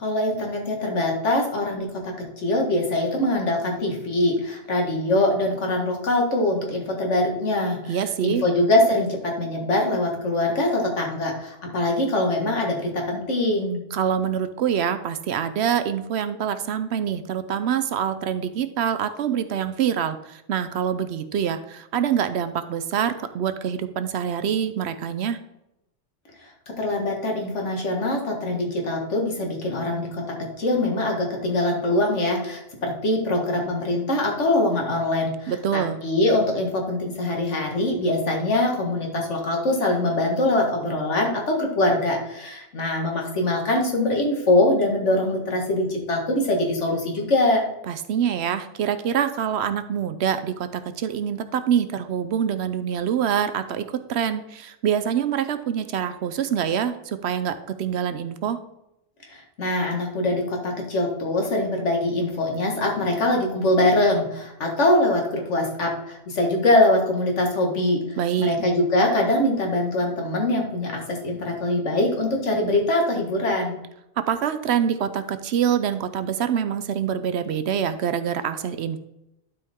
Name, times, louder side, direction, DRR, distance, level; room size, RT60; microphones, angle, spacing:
voice 1, 0.0-13.8 26.4-47.6 59.3-73.8, left 1 dB, 75° left, 1 dB, 1.9 m, -23 dB
voice 2, 7.9-8.5 13.9-25.4 35.5-36.0 47.9-58.6 68.2-68.6 74.3-79.0, right 8 dB, 70° right, 11 dB, 0.8 m, -25 dB
11.5 x 4.7 x 3.5 m, 0.86 s
omnidirectional pair, 1.2 m